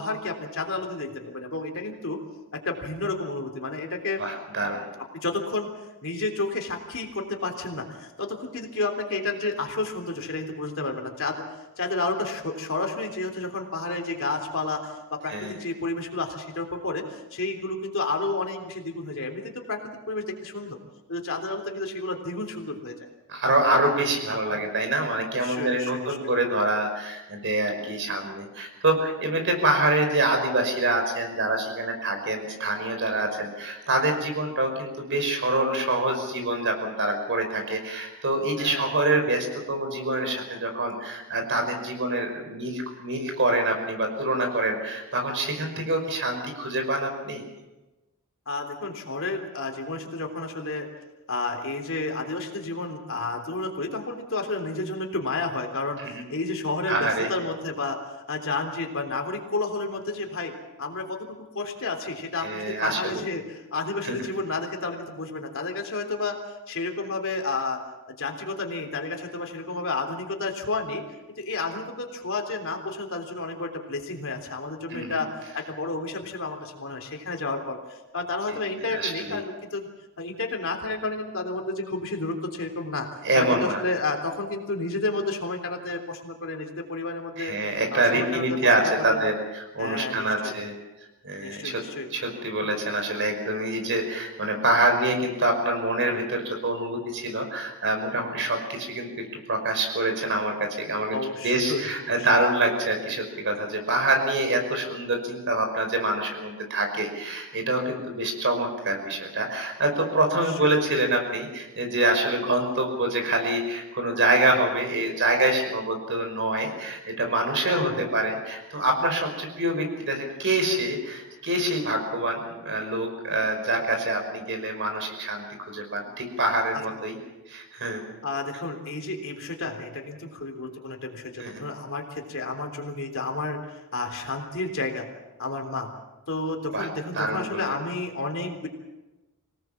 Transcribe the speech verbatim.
পাহাড়কে আপনি চাঁদের আলোতে দেখতে পাবেন এবং এটা কিন্তু একটা ভিন্ন রকম অনুভূতি। মানে এটাকে বাহ! দারুণ। আপনি যতক্ষণ নিজের চোখে সাক্ষী করতে পারছেন না, ততক্ষণ কিন্তু কেউ আপনাকে এটার যে আসল সৌন্দর্য সেটা কিন্তু বোঝাতে পারবে না। চাঁদ চাঁদের আলোটা স সরাসরি যে হচ্ছে যখন পাহাড়ের যে গাছপালা বা হ্যাঁ, প্রাকৃতিক যে পরিবেশগুলো আছে সেটার উপর পড়ে, সেইগুলো কিন্তু আরো অনেক বেশি দ্বিগুণ হয়ে যায়। এমনিতেই তো প্রাকৃতিক পরিবেশ দেখতে সুন্দর। কিন্তু চাঁদের আলোতে কিন্তু সেগুলো দ্বিগুণ সুন্দর হয়ে যায়। আরো, আরো বেশি ভালো লাগে, তাই না? মানে কেমন নিশ্চয়ই, জানি নিশ্চয়ই, নতুন নিশ্চয়ই। করে ধরা দেয় আরকি সামনে। তো এমনিতে পাহাড়ের যে আদিবাসীরা আছেন, যারা সেখানে থাকেন, স্থানীয় যারা আছেন, তাদের জীবনটাও কিন্তু বেশ সরল সহজ জীবনযাপন তারা করে থাকে। তো এই যে হ্যাঁ, শহরের ব্যস্ততম জীবনের সাথে যখন আ তাদের জীবনের মিল মিল করেন আপনি বা তুলনা করেন, তখন সেখান থেকেও কি শান্তি খুঁজে পান আপনি? আ দেখুন শহরের আ জীবনের সাথে যখন আসলে আ এই যে আদিবাসীদের জীবন আ তুলনা করি তখন কিন্তু আসলে নিজের জন্য একটু মায়া হয়। কারণ এই যে শহরের আহারে! ব্যস্ততার মধ্যে বা আ যানজট বা নাগরিক কোলাহলের মধ্যে যে ভাই আমরা কতটুকু কষ্টে আছি সেটা আপনি যদি হ্যাঁ, পাহাড়ে আসলেই। যে আদিবাসীদের জীবন না দেখেন তাহলে কিন্তু বুঝবেন না। তাদের কাছে হয়তোবা সেরকমভাবে আ যান্ত্রিকতা নেই। তাদের কাছে হয়তোবা সেরকমভাবে আধুনিকতার ছোঁয়া নেই। কিন্তু এই আধুনিকতার ছোঁয়া যে না পৌঁছানো তাদের জন্য অনেক বড় একটা ব্লেসিং হয়ে আছে। আমাদের জন্য এটা হুম, একটা বড় অভিশাপ হিসেবে আমার কাছে মনে হয় সেখানে যাওয়ার পর। কারণ তারা হয়তোবা সেটাই ইন্টারনেটে নেই আসলেই। কারণ কিন্তু আ ইন্টারনেটে না থাকার কারণে কিন্তু তাদের মধ্যে যে খুব বেশি দূরত্ব হচ্ছে এরকম না। তারা এমন কিন্তু না। আসলে আ তখন কিন্তু নিজেদের মধ্যে সময় কাটাতে পছন্দ করে, নিজেদের পরিবারের মধ্যে হ্যাঁ, আ একটা সময় কাটাতে রীতিনীতি পছন্দ আছে করে। তাদের, হ্যাঁ, অনুষ্ঠান নিশ্চয়ই, আছে। হ্যাঁ, নিশ্চয়ই, সত নিশ্চয়ই। সত্যি বলেছেন আসলে একদমই এই যে মানে পাহাড় নিয়ে কিন্তু আপনার মনের ভেতর যত অনুভূতি ছিল আ মোটামুটি সবকিছু কিন্তু একটু প্রকাশ করেছেন আমার কাছে। আমার কাছে বেশ অবশ্যই, আ অবশ্যই। দারুণ লাগছে আরকি সত্যি কথা যে পাহাড় নিয়ে এত সুন্দর চিন্তা ভাবনা যে মানুষের মধ্যে থাকে, এটাও কিন্তু বেশ চমৎকার বিষয়টা। আ তো প্রথম এ নিশ্চয়ই। বলেছিলেন আপনি এ যে আসলে গন্তব্য যে খালি কোন জায়গা হবে, এ জায়গায় সীমাবদ্ধ নয়। এটা মানুষেও হ্যাঁ, হতে হ্যাঁ। পারে। তো আপনার সবচেয়ে প্রিয় ব্যক্তিটা যে কে সে? কে সেই ভাগ্যবান আ লোক আ যার কাছে আপনি গেলে মানসিক শান্তি খুঁজে পান? ঠিক পাহাড়ের আচ্ছা। মতোই। হ্যাঁ, আ দেখুন এই যে এই বিষয়টা এটা কিন্তু খুবই গুরুত্বপূর্ণ একটা বিষয়। যেমন হ্যাঁ, ধরুন আমার ক্ষেত্রে আমার জন্য কিন্তু আমার আ শান্তির জায়গা আমার মা। তো তখন বাহ! দেখুন তখন দারুণ আসলে বললেন। আমি অনেক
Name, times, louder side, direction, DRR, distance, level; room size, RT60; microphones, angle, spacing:
voice 1, 0.0-2.2 2.5-4.2 5.1-5.7 6.0-19.8 20.1-20.8 21.1-23.1 25.4-26.3 38.6-38.9 48.5-50.9 51.3-58.0 58.3-66.4 66.7-67.8 68.1-71.0 71.4-75.3 75.5-79.9 80.2-83.1 83.3-87.5 87.9-88.6 89.0-89.2 89.8-90.6 91.4-92.1 101.1-102.3 110.6-110.7 117.6-117.9 128.2-135.1 135.4-135.9 136.3-138.7, left 3 dB, 65° left, 3 dB, 3.4 m, -31 dB
voice 2, 4.2-4.9 15.3-15.6 23.3-47.4 56.0-56.2 56.9-57.3 62.4-63.2 64.0-64.3 74.9-75.2 78.9-79.4 83.2-83.8 87.4-90.7 91.2-91.8 92.1-127.1 127.5-128.0 131.4-131.6 136.7-136.9 137.1-137.7, right 2 dB, 55° right, 5 dB, 5.4 m, -26 dB
25.5 x 18.0 x 7.4 m, 1.1 s
head